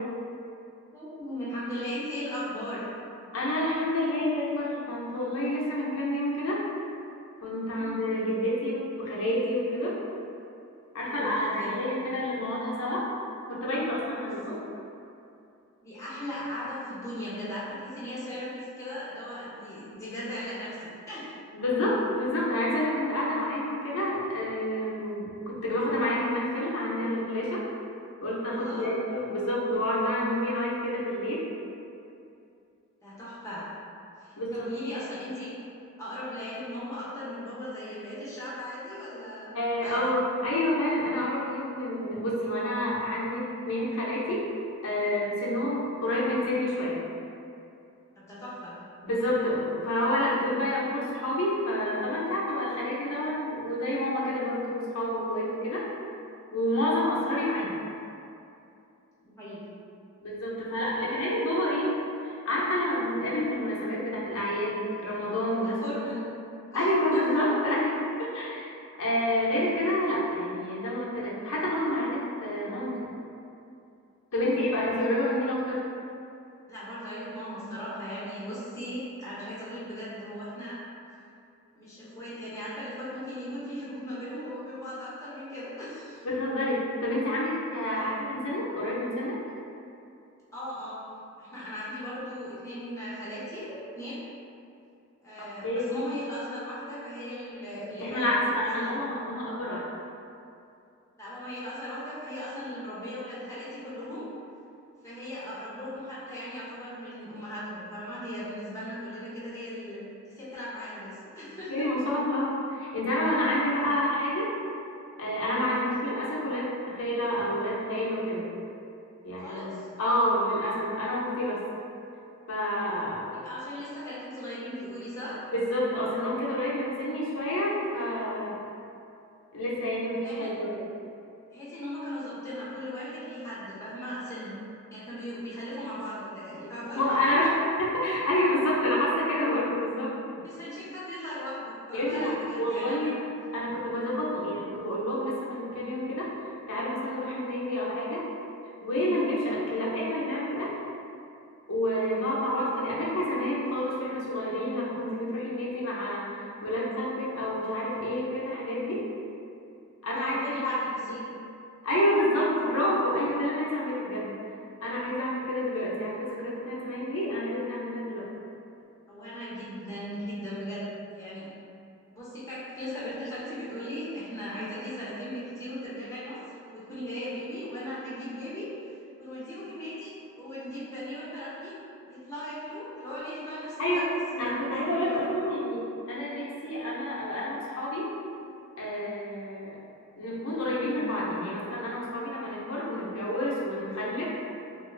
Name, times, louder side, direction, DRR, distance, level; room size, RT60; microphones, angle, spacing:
voice 1, 0.9-2.9 7.7-8.0 11.0-11.7 14.2-14.3 15.8-21.3 28.5-29.0 33.0-33.6 34.2-35.5 36.0-39.5 39.8-40.1 45.5-45.8 48.1-48.7 56.7-57.0 59.2-59.7 65.5-66.2 66.7-67.2 74.3-74.5 76.7-80.8 81.7-86.3 87.9-88.1 90.5-91.0 91.4-94.2 95.2-99.1 101.2-104.2 105.0-110.0 110.4-111.8 115.6-115.8 119.4-119.9 123.3-125.4 130.2-130.5 131.5-134.6 134.9-137.0 137.4-137.5 140.4-143.2 144.3-144.4 160.1-161.2 169.1-171.5 172.1-176.4 176.7-181.7 182.0-185.5, equal, 15° left, -9 dB, 0.7 m, -38 dB
voice 2, 3.3-6.6 7.4-10.0 10.9-13.1 13.5-14.6 21.5-27.6 28.2-31.5 34.4-34.7 39.5-44.5 44.8-47.0 49.0-55.9 56.5-57.7 60.2-61.9 62.4-66.2 66.7-68.7 69.0-73.0 74.3-75.8 86.2-89.4 95.4-95.9 98.0-99.9 111.7-114.5 115.2-118.5 119.2-119.7 120.0-121.6 122.5-123.2 125.5-128.6 129.5-130.8 137.0-140.1 141.9-143.2 143.5-146.3 146.7-148.3 148.8-150.7 151.7-159.1 160.0-160.8 161.8-164.4 164.8-168.2 183.8-184.0 184.4-185.8 186.1-188.2 188.8-189.8 190.2-194.2, left 1 dB, 70° left, -6 dB, 0.7 m, -29 dB
3.0 x 2.4 x 3.1 m, 2.6 s
head